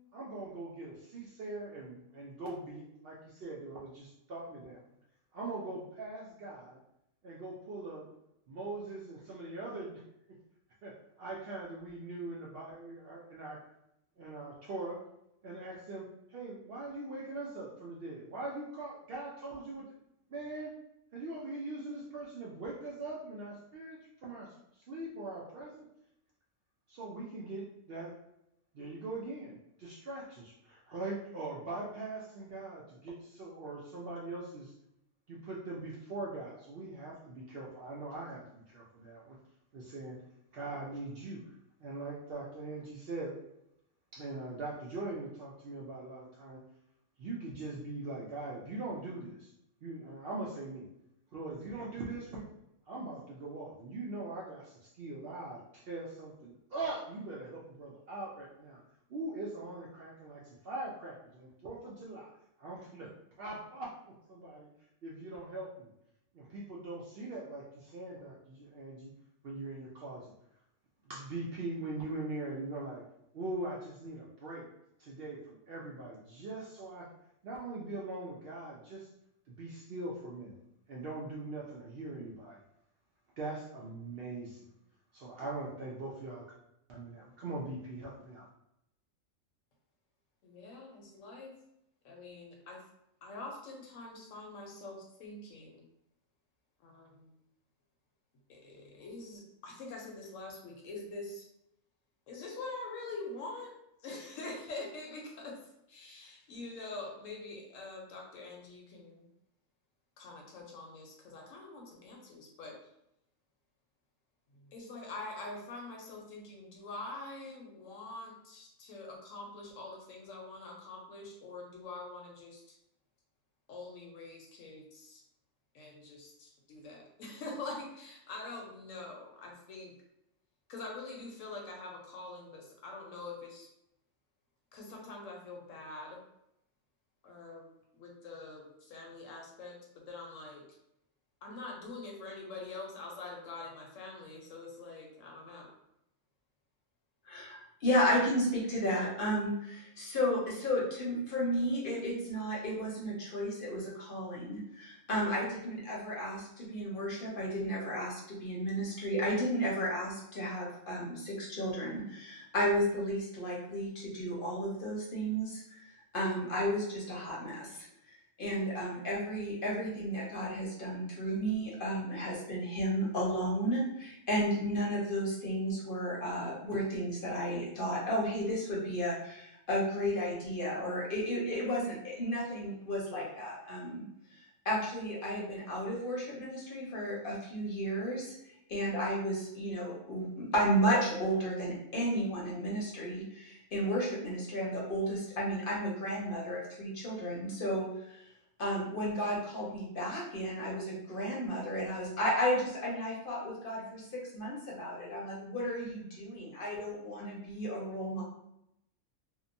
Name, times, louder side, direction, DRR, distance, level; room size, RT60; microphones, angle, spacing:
voice 1, 0.1-4.8 5.3-6.8 7.2-8.1 8.5-10.0 10.8-13.6 14.2-15.0 15.4-19.8 20.3-20.7 21.1-24.5 24.9-25.9 26.9-28.1 28.7-34.7 35.3-39.4 39.7-40.2 40.5-41.4 41.8-43.3 44.1-46.6 47.2-49.5 49.8-50.9 51.3-52.5 52.9-58.8 59.1-62.3 62.6-63.1 63.4-64.7 65.0-65.9 66.3-69.1 69.4-70.3 71.1-73.0 73.3-74.6 75.0-77.1 77.4-79.1 79.5-80.6 80.9-82.6 83.4-84.7 85.1-86.4 86.9-88.5, right 2 dB, 65° right, -4 dB, 0.6 m, -41 dB
voice 2, 90.4-91.5 92.0-92.8 93.2-95.9 96.8-97.3 98.5-101.5 102.3-103.7 104.0-105.6 105.9-109.3 110.2-112.7 114.5-122.7 123.7-125.2 125.7-129.9 130.7-133.7 134.7-136.2 137.2-137.7 137.9-140.6 141.4-145.7, left 3 dB, 75° left, 0 dB, 1.0 m, -45 dB
voice 3, 147.2-165.8 166.1-167.9 168.4-184.0 184.4-188.3 188.7-198.3 198.6-208.2, equal, 50° left, -4 dB, 0.8 m, -33 dB
2.8 x 2.1 x 2.5 m, 0.80 s
omnidirectional pair, 1.4 m